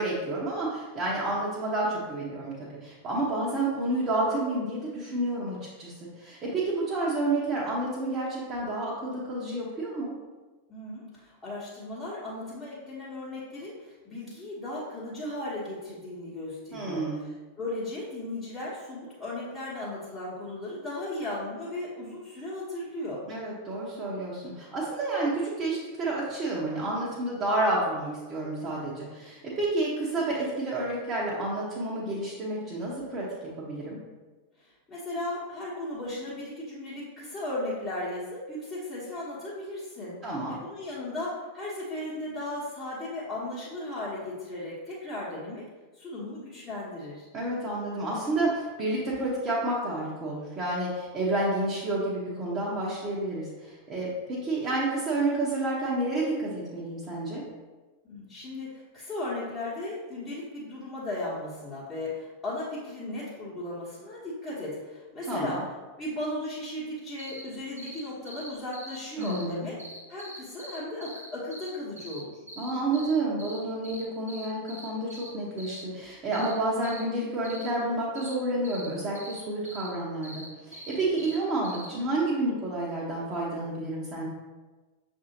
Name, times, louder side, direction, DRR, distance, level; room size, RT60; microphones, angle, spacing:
voice 1, 0.0-10.1 16.7-17.2 23.3-33.3 33.6-34.0 40.2-40.6 47.3-57.4 65.3-65.6 69.2-69.7 72.6-84.3, right 2 dB, 30° right, -7 dB, 0.9 m, -30 dB
voice 2, 10.7-23.2 34.6-45.6 45.9-47.3 58.0-65.6 66.0-69.8 70.1-72.4, left 1 dB, 20° left, -10 dB, 1.2 m, -36 dB
sound 1, 67.2-67.4 67.8-68.0 68.3-69.4 69.8-71.7 72.0-72.2 72.5-73.1 73.4-73.6 73.8-74.0 74.3-75.3 75.6-75.8 76.3-76.5 76.8-77.0 77.4-77.7 78.1-78.3 78.6-78.9 79.1-79.4 79.6-79.9 80.2-81.4 81.6-81.9, right 1 dB, 70° right, 1.0 m, -43 dB
6.5 x 2.6 x 2.8 m, 1.2 s
figure-of-eight pair, 90°, 0 cm